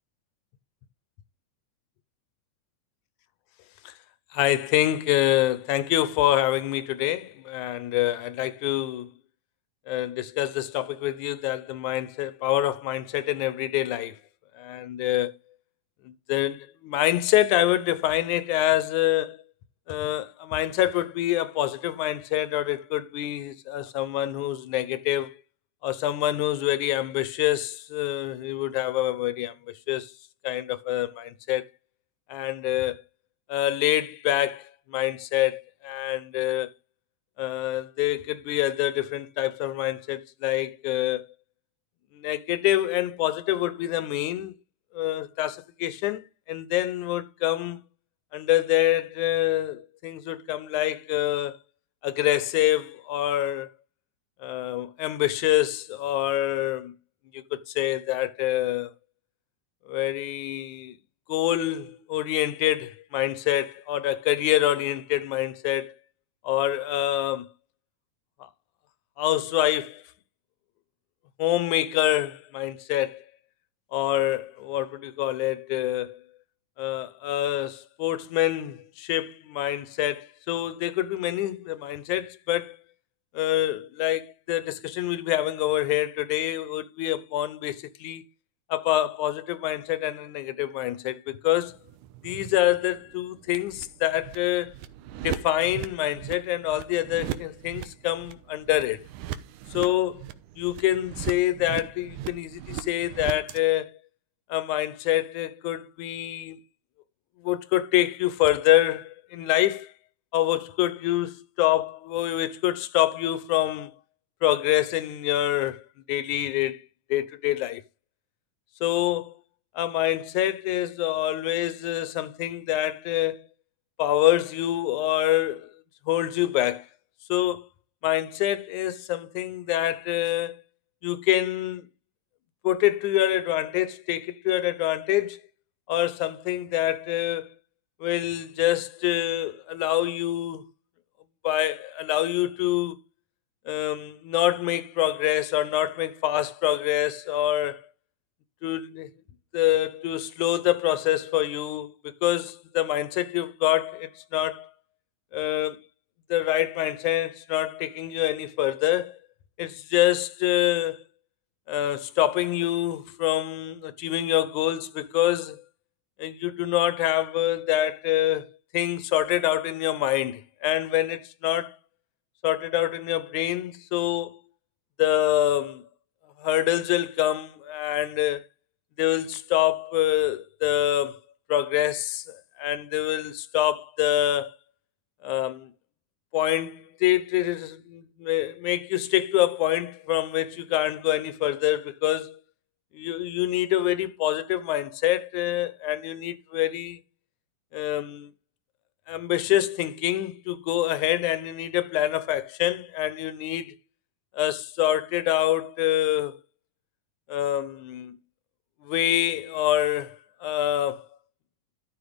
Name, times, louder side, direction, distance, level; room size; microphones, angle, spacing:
voice 1, 4.3-9.1 9.9-14.2 14.6-15.3 16.1-19.4 19.9-25.4 25.8-29.5 29.9-30.1 30.4-31.7 32.3-33.0 33.5-36.7 37.4-41.3 42.1-44.6 44.9-47.8 48.3-51.6 52.0-53.7 54.4-57.0 57.3-58.9 59.9-60.9 61.3-65.9 66.4-67.5 69.2-70.0 71.4-73.2 73.9-76.2 76.8-82.8 83.3-88.2 88.7-91.8 92.2-94.7 95.2-99.1 99.7-100.2 100.6-104.0 104.5-106.6 107.4-109.9 110.3-113.9 114.4-115.8 116.1-116.8 117.1-117.8 118.8-119.3 119.8-123.4 124.0-125.7 126.1-126.9 127.3-127.7 128.0-130.6 131.0-131.9 132.6-135.4 135.9-137.5 138.0-140.7 141.4-143.0 143.7-147.9 148.6-149.1 149.5-154.7 155.3-155.8 156.3-159.2 159.6-161.0 161.7-165.6 166.2-171.8 172.4-174.4 175.0-175.8 176.4-178.4 179.0-181.2 181.5-184.6 185.2-185.7 186.3-192.4 192.9-197.0 197.7-198.3 199.1-203.7 204.3-206.4 207.3-208.2 208.8-211.1, left 14 dB, 75° left, 2.2 m, -26 dB
sound 1, 91.6-103.6, right 11 dB, 90° right, 2.5 m, -39 dB
13.5 x 5.5 x 5.1 m
omnidirectional pair, 3.6 m